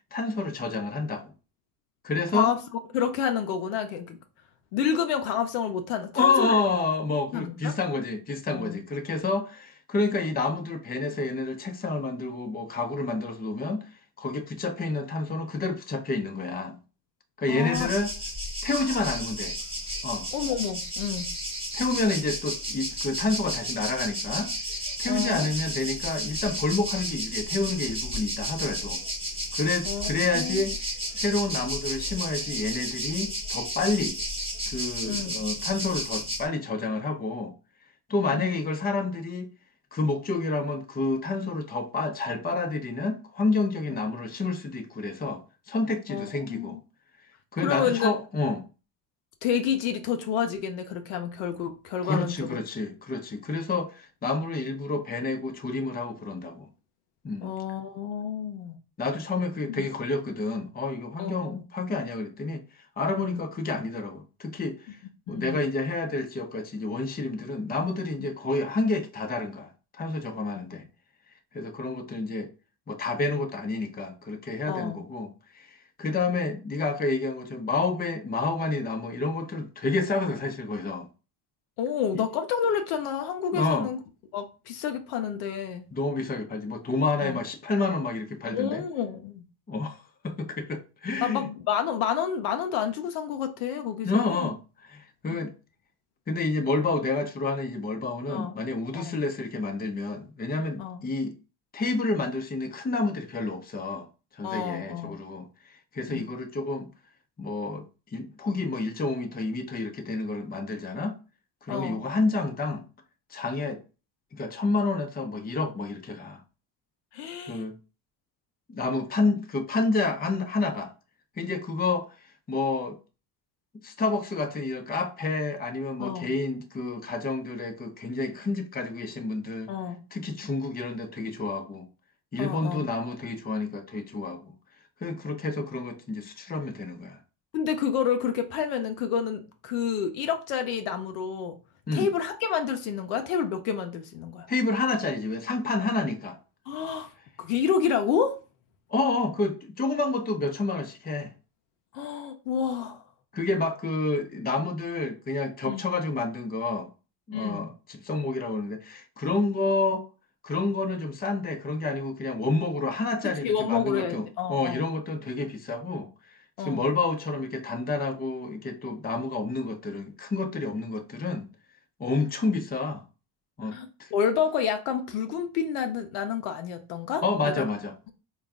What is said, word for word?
탄소를 저장을 한다고. 그래서 광합성 그렇게 하는 거구나. 그 그 늙으면 광합성을 못 하는 탄소를 어어 뭐 그 하는구나. 비슷한 거지. 비슷한 거지. 음. 그렇게 해서 그러니까 이 나무들 베내서 얘네들 책상을 만들고 뭐 가구를 만들어서 놓으면 거기에 붙잡혀 있는 탄소는 그대로 붙잡혀 있는 거야. 그러니까 아. 얘네들을 태우지만 않으면 돼. 어. 어머머. 음. 태우면 이제 또 이 그 탄소가 다시 날아가니까 태우지 어. 않으면 되니까 일단 벌목하는 게 일이에요. 태우는 게 일부분이 있다 하더라도. 그래, 그래야지 어. 새로운 나무들을 심어야지 얘네들이 더 빨리 그 음. 어, 탄소를 더 빨리 저장을 하고 또 만약에 이걸 사람들이 그 목적이라면 그 탄소를 더 잘 빨아들이는 환경적인 나무를 심을 수도 있고 그래서 선택지도 어. 생기고 그 나도 그러면 처, 그 어. 대기질이 더 좋아지겠네. 그렇게 하면 결국 그렇지, 결과론적으로. 그렇지, 그렇지. 그래서 나무를 일부러 베내고 조림을 하고 그런다고. 음. 어. 나도 처음에 그게 되게 걸렸거든. 어, 이거 환경 어어. 파괴 아니야? 그랬더니 알아보니까 그게 아니더라고. 특히 뭐 내가 음. 이제 해야 될 지역같이 이제 원시림들은 나무들이 이제 거의 한계에 다다른 거야. 탄소 저감하는데. 그래서 그런 것들 이제 뭐 다 베는 것도 아니니까 그렇게 해야 되는 어. 거고. 그 다음에 네가 아까 얘기한 것처럼 마호베, 마호가니 나무 이런 것들은 되게 싸거든 사실 거기서. 어, 나 이, 깜짝 놀랐잖아. 어, 한국에서는 막 비싸게 파는데. 너무 비싸게 팔지. 뭐 도마 하나에 막 어. 십팔만 원 막 이렇게 팔던데. 어. 어, 그, 나 막 만 원, 만 원, 만 원도 안 주고 산 것 같아, 어, 거기서. 어. 그, 근데 이제 멀바우 내가 주로 하는 이제 멀바우는 어, 만약 우드 어, 슬랫을 이렇게 만들면 왜냐면 어, 이 테이블을 만들 수 있는 큰 나무들이 별로 없어 전 어, 어, 세계적으로 그래서 음, 이거를 조금 뭐 일- 폭이 뭐 일 점 오 미터, 이 미터 이렇게 되는 걸 만들잖아 그러면 이거 어. 한 장당 장에 그러니까 천만 원에서 뭐 일억 뭐 이렇게 가 그 나무 판 그 판자 한 하나가 이제 그거 뭐 스타벅스 같은 이런 카페 아니면 뭐 어, 개인 그 가정들의 그 굉장히 큰 집 가지고 계신 분들 어, 특히 중국 이런 데 되게 좋아하고 어, 일본도 어. 나무 되게 좋아하니까 되게 좋아하고 그 그렇게 해서 그런 것도 이제 수출하면 되는 거야. 근데 그거를 그렇게 팔면은 그거는 그 일억짜리 나무로 음 테이블 한 개 만들 수 있는 거야? 테이블 몇 개 만들 수 있는 거야? 테이블 하나짜리지 왜 상판 하나니까. 아, 그게 일억이라고? 어어 그 조그만 것도 몇 천만 원씩 해. 와, 그게 막 그 나무들 그냥 응, 겹쳐가지고 만든 거, 응, 어, 집성목이라고 그러는데, 그런 거, 그런 거는 좀 싼데, 그런 게 아니고 그냥 원목으로 하나짜리 그치, 이렇게 만든 원목으로 해야지. 것도, 어, 어, 어, 이런 것들은 되게 비싸고, 지금 어, 멀바우처럼 이렇게 단단하고, 이렇게 또 나무가 없는 것들은, 큰 것들이 없는 것들은 엄청 비싸. 어, 월버거 약간 붉은빛 나는, 나는 거 아니었던가? 어, 맞아, 내가, 맞아.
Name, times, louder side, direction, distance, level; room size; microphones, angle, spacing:
voice 1, 0.1-1.3 2.0-2.5 6.1-13.9 14.2-16.8 17.4-18.1 18.6-19.6 20.0-20.3 21.7-24.5 25.0-29.0 29.5-30.8 31.1-34.2 34.7-37.5 38.1-39.5 39.9-45.4 45.7-46.8 47.5-48.7 52.0-56.7 57.2-57.5 59.0-62.6 63.0-65.0 65.3-69.7 70.0-70.8 71.5-72.5 72.9-81.1 82.1-82.2 83.5-83.9 85.9-88.8 89.7-91.5 94.0-95.5 96.3-101.3 101.7-104.1 104.3-105.5 105.9-106.9 107.4-107.9 108.1-111.2 111.6-112.9 113.3-113.8 114.3-116.4 117.5-117.8 118.7-120.9 121.4-122.2 122.5-123.0 123.8-129.7 130.1-131.9 132.3-134.6 135.0-137.2 141.9-142.1 144.5-146.4 148.9-151.3 153.3-156.9 157.3-160.1 160.4-166.1 166.6-171.5 172.0-173.0 173.6-174.1 177.2-177.9, left 3 dB, 20° left, 0.6 m, -29 dB
voice 2, 2.9-4.2 4.7-6.6 7.3-7.7 8.5-8.8 17.5-17.9 18.7-18.8 20.3-21.3 25.1-25.4 29.8-30.1 30.3-30.6 35.0-35.3 38.3-38.6 46.1-46.8 47.6-48.1 49.4-52.6 57.4-58.8 59.7-59.9 61.2-61.6 63.2-63.4 65.3-65.6 68.2-68.3 70.5-70.8 74.7-75.0 81.8-84.0 84.3-85.9 87.2-87.4 88.5-89.4 91.2-94.5 95.3-95.4 98.3-98.5 98.9-99.2 100.8-101.0 104.4-105.2 106.1-106.2 111.7-112.1 117.1-117.7 126.0-126.3 129.7-130.0 132.4-132.9 137.5-141.6 141.9-144.5 146.7-147.1 147.4-148.4 151.9-153.0 155.6-155.8 157.3-157.7 163.4-164.8 166.6-166.9 173.7-177.6, left 8 dB, 90° left, 0.7 m, -29 dB
sound 1, 17.7-36.5, equal, 10° right, 1.1 m, -33 dB
3.9 x 2.3 x 3.6 m
supercardioid pair, 70°, 49 cm